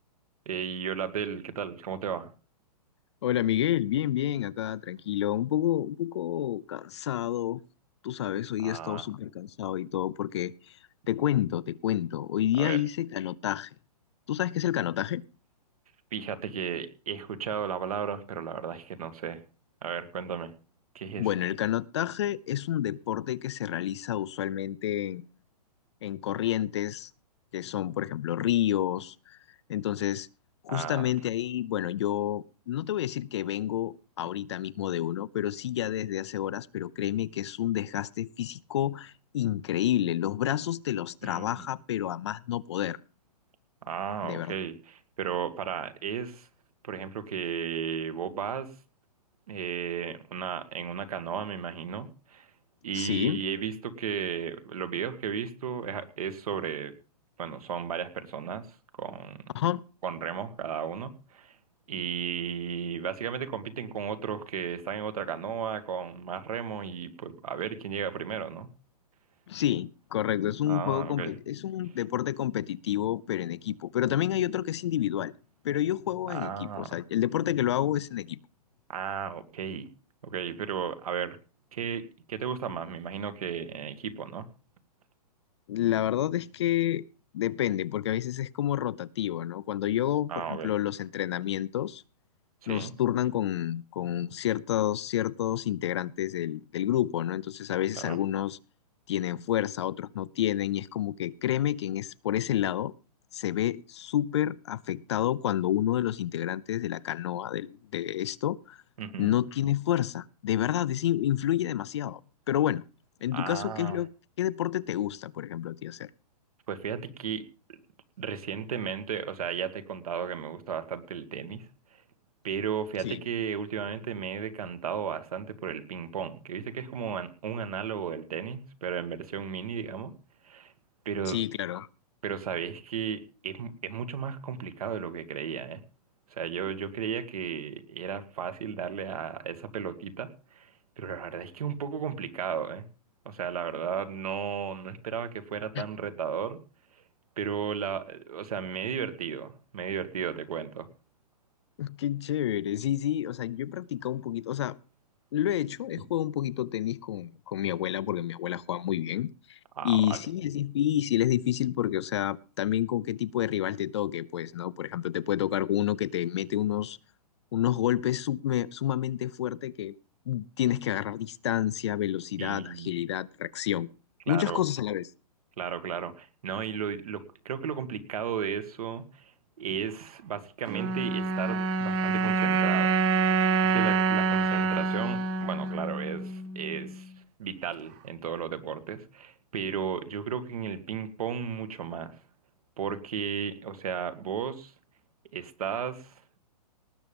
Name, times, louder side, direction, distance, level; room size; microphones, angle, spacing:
voice 1, 0.5-2.3 8.6-9.0 12.6-12.8 16.1-19.4 19.8-20.5 20.9-21.3 30.7-31.1 41.2-41.7 43.8-46.5 46.8-48.7 49.5-52.5 52.8-56.9 57.4-58.7 59.0-59.5 60.0-61.6 61.9-68.7 70.7-71.3 76.3-76.9 78.9-79.9 80.2-81.4 81.7-84.5 90.3-90.7 92.6-92.9 97.9-98.2 109.0-109.4 113.3-114.0 116.7-117.4 117.7-117.8 118.2-121.7 121.9-122.0 122.4-130.1 130.4-130.7 131.1-131.4 132.2-135.8 136.3-140.7 141.0-142.9 143.3-146.6 147.4-150.9 159.8-160.2 172.4-173.0 174.3-174.6 175.6-179.3 179.6-183.2 183.6-187.1 187.4-192.2 192.8-194.7 195.3-196.1, right 7 dB, 65° right, 2.1 m, -34 dB
voice 2, 3.2-7.6 8.0-10.8 11.1-13.7 14.3-15.2 21.2-25.2 26.0-27.1 27.5-29.4 29.7-30.3 30.6-43.0 44.2-44.5 52.9-53.4 59.5-59.8 69.5-75.3 75.6-78.4 85.7-87.0 87.3-92.0 92.7-98.6 99.1-102.9 103.3-108.8 109.2-112.2 112.5-112.8 113.2-114.1 114.4-116.1 123.0-123.2 131.3-131.9 145.8-145.9 151.8-154.8 155.3-159.6 159.8-167.0 167.5-169.9 170.3-173.9 174.3-175.1, left 12 dB, 45° left, 0.5 m, -29 dB
sound 1, 180.7-187.1, right 4 dB, 20° right, 0.5 m, -27 dB
19.0 x 7.3 x 5.3 m
hypercardioid pair, 160°, 21 cm